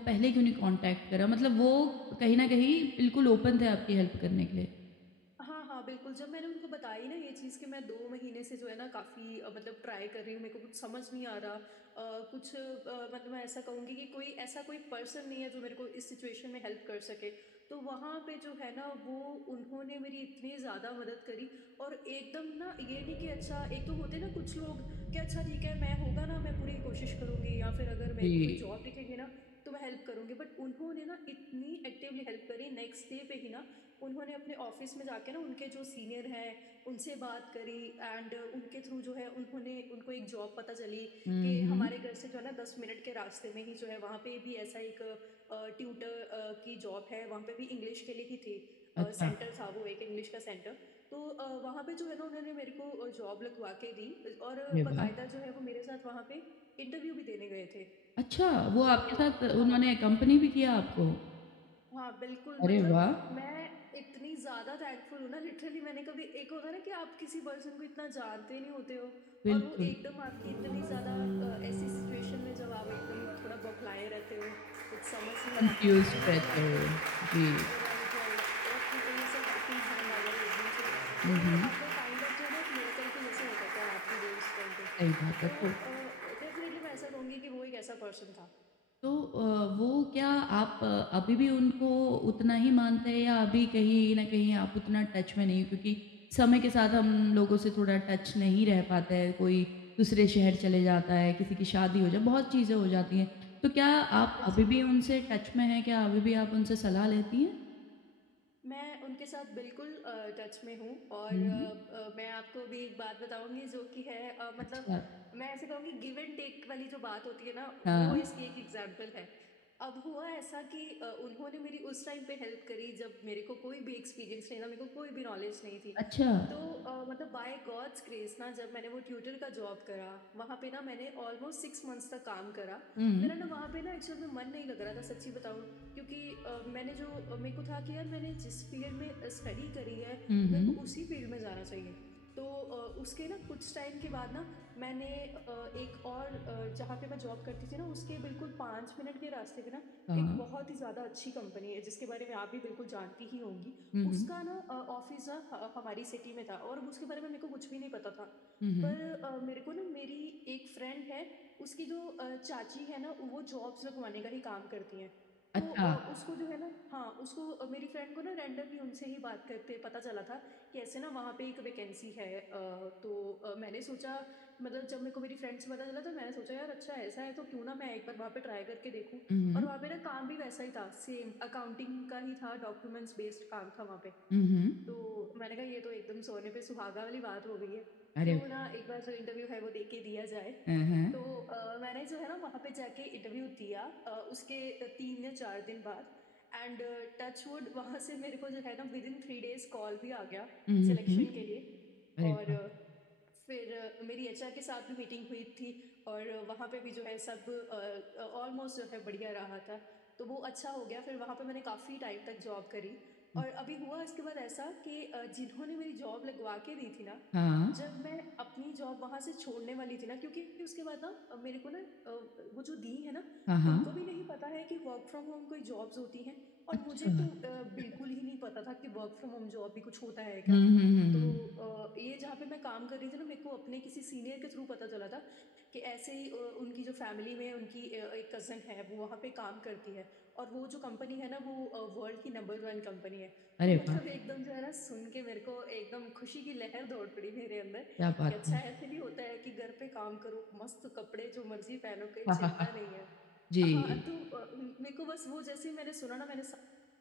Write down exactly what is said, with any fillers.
पहले क्यों नहीं कॉन्टैक्ट करा? मतलब वो कहीं न कहीं बिल्कुल ओपन थे आपकी हेल्प करने के लिए। हाँ, हाँ, बिल्कुल, जब मैंने उनको बताई ना ये चीज़ कि मैं दो महीने से जो है ना काफ़ी अ, मतलब ट्राई कर रही हूँ, मेरे को कुछ समझ नहीं आ रहा। अ, कुछ अ, मतलब मैं ऐसा कहूँगी कि कोई ऐसा कोई पर्सन नहीं है जो मेरे को इस सिचुएशन में हेल्प कर सके। तो वहाँ पे जो है ना वो उन्होंने मेरी इतनी ज़्यादा मदद करी। और एकदम ना ये नहीं कि अच्छा, एक तो होते हैं ना कुछ लोग कि अच्छा ठीक है, मैं होगा ना मैं पूरी कोशिश करूँगी, या फिर अगर मेरे को कोई जी। जॉब दिखेगी ना तो मैं हेल्प करूँगी। बट उन्होंने ना इतनी एक्टिवली हेल्प करी, नेक्स्ट डे पे ही ना उन्होंने अपने ऑफिस में जाके ना उनके जो सीनियर हैं उनसे बात करी। एंड उनके थ्रू जो है उन्होंने उनको एक जॉब पता चली हुँ, कि हुँ। हमारे घर से जो है ना दस मिनट के रास्ते में ही जो है वहाँ पे भी ऐसा एक ट्यूटर की जॉब है, वहाँ पे भी इंग्लिश के लिए ही थी। अच्छा। सेंटर था वो, एक इंग्लिश का सेंटर। तो अ, वहाँ पे जो है ना उन्होंने मेरे को जॉब लगवा के दी। और अरे वाह! बकायदा जो है वो मेरे साथ वहाँ पे इंटरव्यू भी देने गए थे। अच्छा, वो आपके तो साथ हाँ, उन्होंने अकम्पनी भी किया आपको? हाँ, बिल्कुल, अरे मतलब वाह! मैं इतनी ज़्यादा थैंकफुल हूँ ना, लिटरली मैंने कभी, एक होता है ना कि आप किसी पर्सन को इतना जानते नहीं होते हो और वो बिल्कुल। एकदम आपकी इतनी ज़्यादा अ, ऐसी सिचुएशन में जब आप एकदम थोड़ा बौखलाए रहते हो, कुछ समझ नहीं आता, कन्फ्यूज़्ड तो रहते हो। आपको जी। राइट, राइट, और आपको कोई ऐसा हेल्पिंग हैंड आ जाए एकदम से, तो हुँ, वो हुँ। आपको काइंड ऑफ जो है ना एक मिरेकल के जैसे हो जाता है आपके लिए उस टाइम पे। सही बात है। तो तो अ, डेफ़िनिटली मैं ऐसा कहूँगी कि वो एक ऐसा पर्सन था। तो अ, वो क्या आप अ, अभी भी उनको उतना ही मानते हैं या अभी कहीं न कहीं आप उतना टच में नहीं हो? क्योंकि समय के साथ हम लोगों से थोड़ा टच नहीं रह पाता है, कोई दूसरे शहर चले जाता है, किसी की शादी हो जाए, बहुत चीज़ें हो जाती हैं। तो क्या आप अभी भी एब्सोल्युटली। उनसे टच में हैं? क्या अभी भी आप उनसे सलाह लेती हैं? मैं उनके साथ बिल्कुल अ, टच में हूँ। और हुँ, हुँ। अ, अ, मैं आपको भी एक बात बताऊँगी जो कि है, अ, मतलब अच्छा। मैं ऐसे कहूँगी गिव एंड टेक वाली जो बात होती है ना, वो हाँ। इसकी एक एग्ज़ाम्पल है। अब हुआ ऐसा कि अ, उन्होंने मेरी उस टाइम पे हेल्प करी जब मेरे को कोई भी एक्सपीरियंस नहीं था, मेरे को कोई भी नॉलेज नहीं थी। अच्छा। तो अ, मतलब बाय गॉड्स ग्रेस ना जब मैंने वो ट्यूटर का जॉब करा, वहाँ पे ना मैंने ऑलमोस्ट सिक्स मंथ्स तक काम करा। हुँ। मेरा ना वहाँ पे ना एक्चुअल में मन नहीं लग रहा था, सच्ची बताऊँ। क्योंकि अ, मैंने जो अ, मेरे को था कि यार मैंने जिस फील्ड में अ, स्टडी करी है, हुँ, मेरे को हुँ। उसी फील्ड में जाना चाहिए। तो अ, उसके ना कुछ टाइम के बाद ना मैंने अ, एक और अ, जहाँ पे मैं जॉब करती थी ना उसके बिल्कुल पाँच मिनट के रास्ते पे ना एक हाँ। बहुत ही ज़्यादा अच्छी कंपनी है जिसके बारे में आप भी बिल्कुल जानती ही होंगी। हुँ, हुँ। उसका ना अ, ऑफ़िस ना ह हमारी सिटी में था और अब उसके बारे में मेरे को कुछ भी नहीं पता था। हुँ, हुँ। पर अ, मेरे को ना मेरी एक फ्रेंड है, उसकी जो अ, चाची है ना वो जॉब्स लगवाने का ही काम करती हैं। तो अच्छा। अ, उसको जो है ना, हाँ, उसको अ, मेरी फ्रेंड को ना रैंडमली उनसे ही बात करते पता चला था कि ऐसे ना वहाँ पे एक वैकेंसी है। अ, तो अ, मैंने सोचा, मतलब जब मेरे को मेरी फ्रेंड से पता चला तो मैंने सोचा यार अच्छा ऐसा है तो क्यों ना मैं एक बार वहाँ पे ट्राई करके देखूँ। हुँ, और हुँ। वहाँ पे ना काम भी वैसा ही था, सेम अकाउंटिंग का ही था, डॉक्यूमेंट्स बेस्ड काम था वहाँ पे। हुँ, हुँ। तो मैंने कहा ये तो एकदम सोने पे सुहागा वाली बात हो गई है। अरे क्यों ना एक बार जो इंटरव्यू है वो दे के दिया जाए। हाँ, हाँ। तो अ, मैंने जो है ना वहाँ पे जाके इंटरव्यू दिया अ, उसके अ, तीन या चार दिन बाद। एंड टच वुड वहाँ से मेरे को जो है ना विदिन थ्री डेज़ कॉल भी आ गया हुँ, हुँ, हुँ। सिलेक्शन के लिए। अरे और वाह! फिर अ, मेरी एचआर के साथ भी मीटिंग हुई थी और वहाँ पे भी जो है सब ऑलमोस्ट जो है बढ़िया रहा था। तो वो अच्छा हो गया, फिर वहाँ पे मैंने काफ़ी टाइम तक जॉब करी। हुँ। और अभी हुआ इसके बाद ऐसा कि अ, जिन्होंने मेरी जॉब लगवा के दी थी ना, हाँ। जब मैं अपनी जॉब वहाँ से छोड़ने वाली थी ना, क्योंकि उसके बाद ना अ, मेरे को ना अ, वो जो दी है ना, हाँ, हाँ। उनको भी नहीं पता है कि वर्क फ्रॉम होम कोई जॉब्स होती हैं। और मुझे अच्छा। तो अ, बिल्कुल ही नहीं पता था कि वर्क फ्रॉम होम जॉब भी कुछ होता है क्या। हुँ, हुँ, हुँ, तो हुँ। अ, ये जहाँ पे मैं काम कर रही थी ना, मेरे को अपने किसी सीनियर के थ्रू पता चला था कि ऐसे ही अ, उनकी जो फैमिली में उनकी अ, एक कज़न है, वो वहाँ पे काम करती है। और वो जो कंपनी है ना, वो अ, वर्ल्ड की नंबर वन कंपनी है। तो अरे वाह! मतलब एकदम जो है ना, सुन के मेरे को एकदम खुशी की लहर दौड़ पड़ी मेरे अंदर क्या कि बात अच्छा है। ऐसे भी होता है कि घर पे काम करो, मस्त कपड़े जो मर्ज़ी पहनो, कोई हाँ, हाँ, हाँ। चिंता नहीं है। हाँ, जी। तो अ, मेरे को बस वो जैसे ही मैंने सुना ना, मैंने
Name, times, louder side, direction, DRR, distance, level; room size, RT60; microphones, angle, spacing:
voice 1, 0.0-1.9 2.2-4.7 28.2-28.6 41.3-41.9 49.0-49.3 54.7-55.1 58.3-61.2 62.6-63.2 69.4-69.9 75.6-77.0 77.3-77.7 81.2-81.7 85.0-85.7 89.0-96.0 96.3-99.7 100.0-103.3 103.6-107.6 111.3-111.7 114.9-115.0 117.9-118.2 126.0-126.5 133.0-133.3 140.3-140.8 150.1-150.4 153.9-154.3 158.6-159.0 165.5-166.0 179.3-179.7 184.3-184.7 188.2-188.4 190.7-191.1 200.7-201.3 202.2-202.6 213.3-213.4 217.3-217.7 223.5-223.8 227.0-227.3 230.5-231.4 243.6-244.0 248.0-248.6 252.3-252.7 253.5-254.0, left 5 dB, 45° left, 8 dB, 0.3 m, -29 dB
voice 2, 5.4-29.3 29.6-36.6 36.8-45.2 45.5-48.6 49.0-50.8 51.1-56.4 56.8-57.9 58.8-59.2 59.5-59.9 61.9-63.0 63.3-69.1 69.5-74.6 74.9-76.9 77.7-84.9 85.4-88.5 104.4-104.7 108.6-119.5 119.8-125.9 126.5-135.7 136.0-140.2 140.5-141.9 142.4-144.5 144.8-149.8 150.1-158.3 158.8-161.3 161.6-165.1 165.5-179.2 179.5-184.1 184.9-187.8 188.2-190.6 191.1-196.0 196.5-200.5 200.8-201.6 202.2-202.7 203.5-209.8 210.2-213.0 213.4-217.2 217.7-223.2 223.6-226.4 226.7-230.6 231.1-235.4 235.7-243.3 243.7-253.1 253.6-256.6, left 2 dB, 10° left, 5 dB, 0.7 m, -45 dB
sound 1, 22.7-28.9, equal, 40° right, 3.0 m, -40 dB
Applause, 70.3-87.2, right 2 dB, 80° right, 1.9 m, -38 dB
sound 2, 133.5-148.5, equal, 65° left, 3.3 m, -51 dB
22.5 x 17.0 x 2.4 m, 2.3 s
head